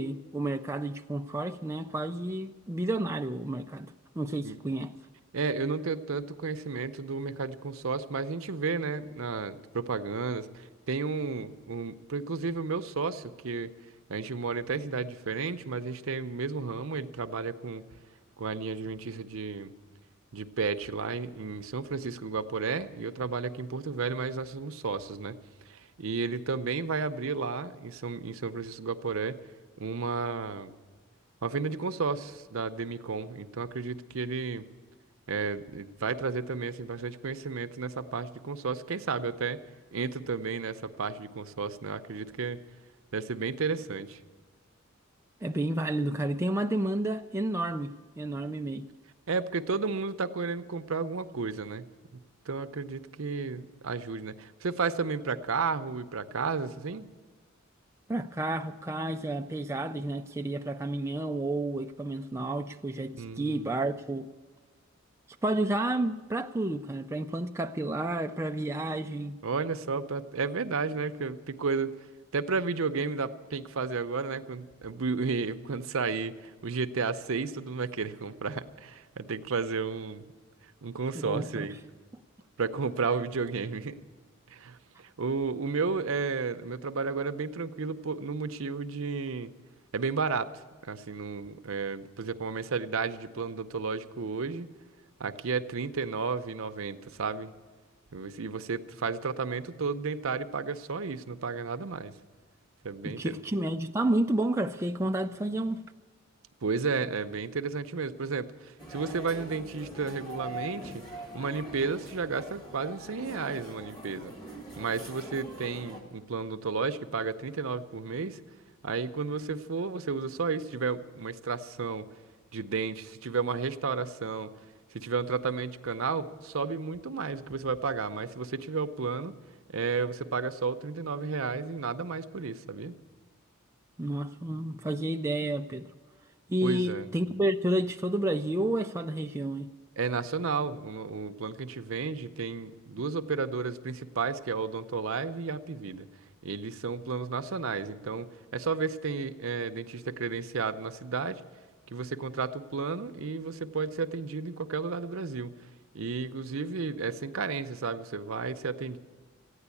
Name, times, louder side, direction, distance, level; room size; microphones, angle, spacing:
voice 1, 0.0-4.9 45.4-48.9 58.1-64.3 65.4-69.4 81.2-81.7 103.0-105.8 134.0-135.9 136.5-139.7, right 1 dB, 15° right, 0.4 m, -30 dB
voice 2, 5.3-13.7 14.1-17.8 18.4-19.7 20.3-25.4 25.7-29.4 29.8-30.7 31.4-34.6 35.3-39.6 39.9-42.6 43.1-44.2 49.3-51.8 52.1-52.2 52.5-57.1 63.2-63.7 69.4-71.9 72.3-80.2 80.8-81.8 82.6-84.0 84.5-89.5 89.9-94.7 95.2-97.5 98.1-102.1 102.8-103.3 106.6-111.0 111.3-114.3 114.8-118.4 118.8-122.1 122.5-124.5 124.9-129.3 129.7-133.0 136.6-137.1 140.0-146.1 146.4-148.3 148.5-151.4 151.9-155.5 155.9-159.0, right 4 dB, 80° right, 0.7 m, -32 dB
sound 1, 108.8-116.0, right 1 dB, 20° left, 1.8 m, -43 dB
15.0 x 9.7 x 8.4 m
head